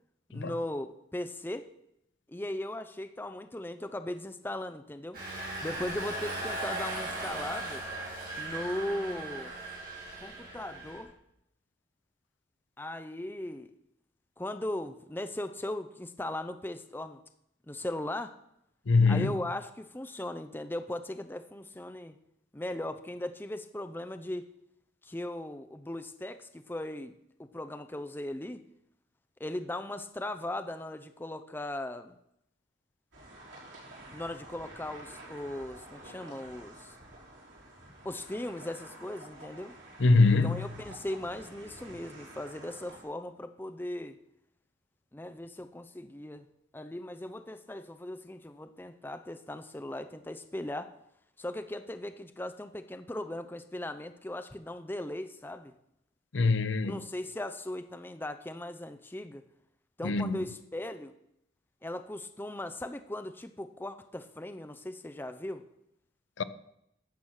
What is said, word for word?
Ba- no P C. E aí eu achei que tava muito lento, eu acabei desinstalando, entendeu? Depois eu vou ter que tentar dar uma instalada no computador. Aí, quando, né, se eu, se eu instalar no P C, ó, no celular, aí eu Uhum. acho que funciona, entendeu? Pode ser que até funcione melhor, porque ainda tive esse problema de que o, o BlueStacks, que foi o programa que eu usei ali, ele dá umas travadas na hora de colocar, na hora de colocar os, os, como é que chama? Os, os filmes, essas coisas, entendeu? Então eu Uhum. pensei mais nisso mesmo, em fazer dessa forma para poder, né, ver se eu conseguia ali, mas eu vou testar isso, vou fazer o seguinte, eu vou tentar testar no celular e tentar espelhar. Só que aqui a T V aqui de casa tem um pequeno problema com o espelhamento que eu acho que dá um delay, sabe? Não Uhum. sei se a sua aí também dá, que é mais antiga. Então quando eu Uhum. espelho, ela costuma, sabe quando tipo corta frame, eu não sei se você já viu.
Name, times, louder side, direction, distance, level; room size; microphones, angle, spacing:
voice 1, 0.3-1.6 2.3-5.2 5.6-7.8 8.4-9.5 10.2-11.1 12.8-13.7 14.4-17.2 17.7-18.3 19.1-22.2 22.5-24.5 25.0-27.1 27.4-28.6 29.4-32.2 34.1-37.0 38.0-39.8 40.4-44.2 45.1-46.4 46.7-50.9 51.4-55.7 56.8-59.4 60.0-61.1 61.8-65.6, left 1 dB, 10° left, 0.5 m, -38 dB
Engine, 5.1-11.0, right 2 dB, 50° right, 4.5 m, -38 dB
voice 2, 18.9-19.3 40.0-40.6 56.3-56.9 60.0-60.4 66.4-66.5, left 3 dB, 75° left, 0.6 m, -23 dB
sound 1, 33.1-43.0, right 1 dB, 80° right, 5.0 m, -50 dB
11.5 x 7.3 x 6.4 m
head